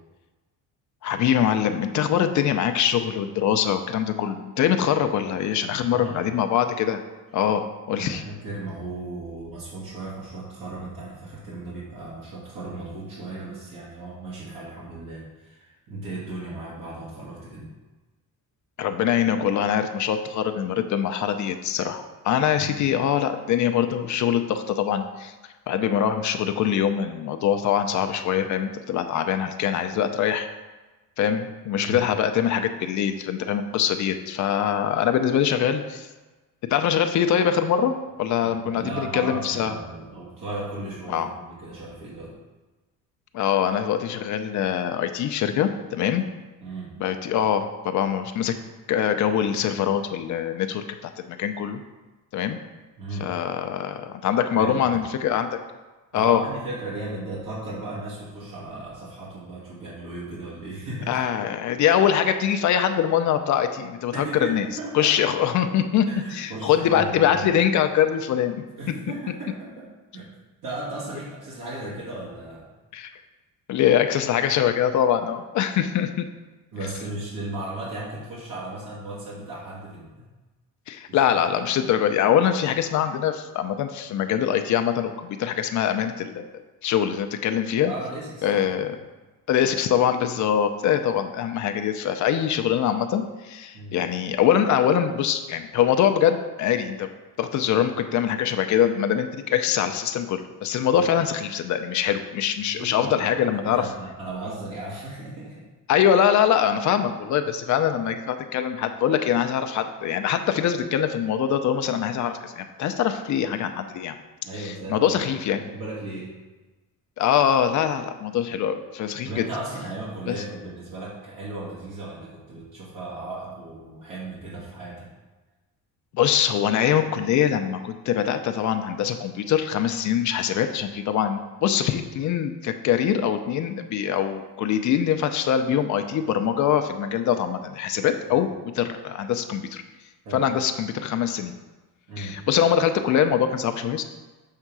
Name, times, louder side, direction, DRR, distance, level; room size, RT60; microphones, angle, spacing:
voice 1, 1.0-7.0 7.3-8.2 18.8-25.3 25.7-30.5 31.2-36.1 36.7-37.9 38.2-39.7 41.1-41.3 43.3-46.2 47.0-48.5 48.9-51.8 52.3-52.6 53.2-55.5 56.1-56.4 61.1-64.6 64.9-66.1 66.3-68.6 72.9-73.1 73.7-76.2 80.9-86.4 86.8-87.9 88.4-89.0 89.5-97.1 97.4-103.8 105.9-114.1 114.6-115.6 117.2-119.4 120.3-120.4 126.1-138.5 138.7-139.8 140.3-141.5 142.2-144.0, left 9 dB, 55° left, 8 dB, 0.6 m, -23 dB
voice 2, 5.6-6.3 8.0-17.7 22.6-22.7 31.8-32.1 38.6-42.3 46.6-46.9 53.0-53.3 54.5-55.0 56.1-61.2 64.1-65.1 66.1-67.4 68.8-70.3 70.6-72.7 76.7-80.2 81.1-81.2 87.8-88.6 93.7-94.0 102.8-105.7 114.4-115.2 115.6-116.3 119.2-125.1 138.3-138.5 140.2-140.4 142.1-142.4, right 2 dB, 75° right, -7 dB, 2.2 m, -36 dB
6.6 x 3.6 x 6.0 m, 1.2 s
cardioid pair, 135°, 35 cm